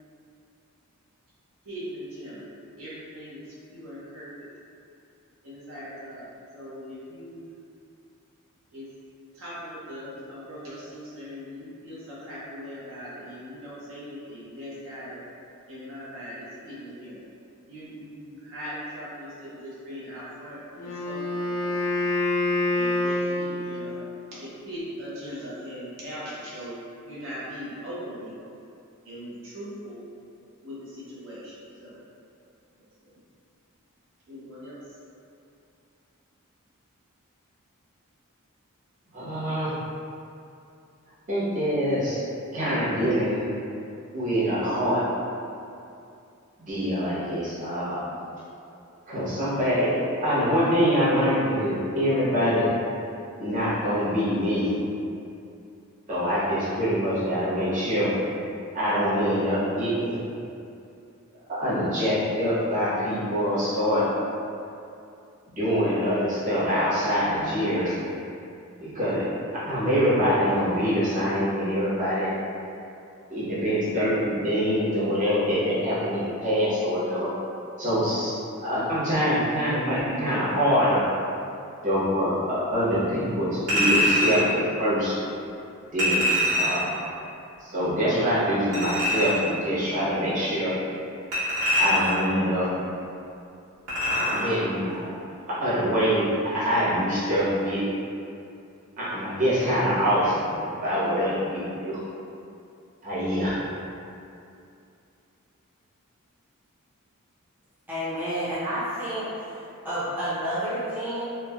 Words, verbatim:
hidden agenda. Everything is pure and perfect in the sight of God. So if you is talking with a, a brother or sister and you feel some type of way about it and you don't say anything, that's gotta, in my mind, is a hidden agenda. You you hiding something instead of just being out front and spoken. It's hidden agenda and balance, so you're not being openly and truthful with the situation. So that's for me. Anyone else? Uh, it is kind of dealing with a heart deal, I guess. Uh, cause somebody, I know one thing I learned is everybody not gonna be me. So I just pretty much gotta make sure I don't end up getting under jacked up by people or start doing other stuff outside the jails because um, everybody ain't gonna be the same and everybody either been certain things or whatever that been happening in the past or whatever. So s- uh, sometimes you kind of find it kind of harder though for uh, other people to be accepted first than uh. So that's what I do for myself is just try to make sure I don't end up letting uh, the way I do stuff get um, I guess kind of off by what other people do. Uh, yeah. Amen. And I think of another thing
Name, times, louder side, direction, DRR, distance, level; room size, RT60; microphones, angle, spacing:
voice 1, 1.6-4.5 5.4-7.4 8.7-8.9 9.3-15.3 15.7-17.2 17.7-21.7 22.7-24.0 24.4-26.8 27.0-28.4 29.0-30.0 30.6-32.0 32.8-33.1 34.3-35.0, equal, 60° right, -9 dB, 0.6 m, -40 dB
Wind instrument woodwind instrument, 20.8-24.1, left 2 dB, 70° left, 0.5 m, -26 dB
voice 2, 39.1-39.7 41.3-42.2 42.5-43.4 44.1-45.0 46.6-48.0 49.1-52.6 53.4-54.7 56.1-58.1 58.7-60.2 61.5-64.1 65.5-67.9 68.8-72.3 73.3-77.3 77.8-81.0 81.8-85.2 85.9-86.3 86.5-86.9 87.6-90.8 91.8-92.7 94.3-94.9 95.5-97.8 99.0-102.0 103.0-103.6, equal, 35° right, -11 dB, 0.9 m, -25 dB
Chink clink, 83.7-84.5 86.0-86.9 88.7-89.5 91.3-92.3 93.9-94.5 94.9-95.0, equal, 85° right, 1.2 m, -24 dB
voice 3, 107.9-111.2, equal, 10° right, -13 dB, 0.5 m, -30 dB
3.1 x 2.0 x 2.2 m, 2.6 s
head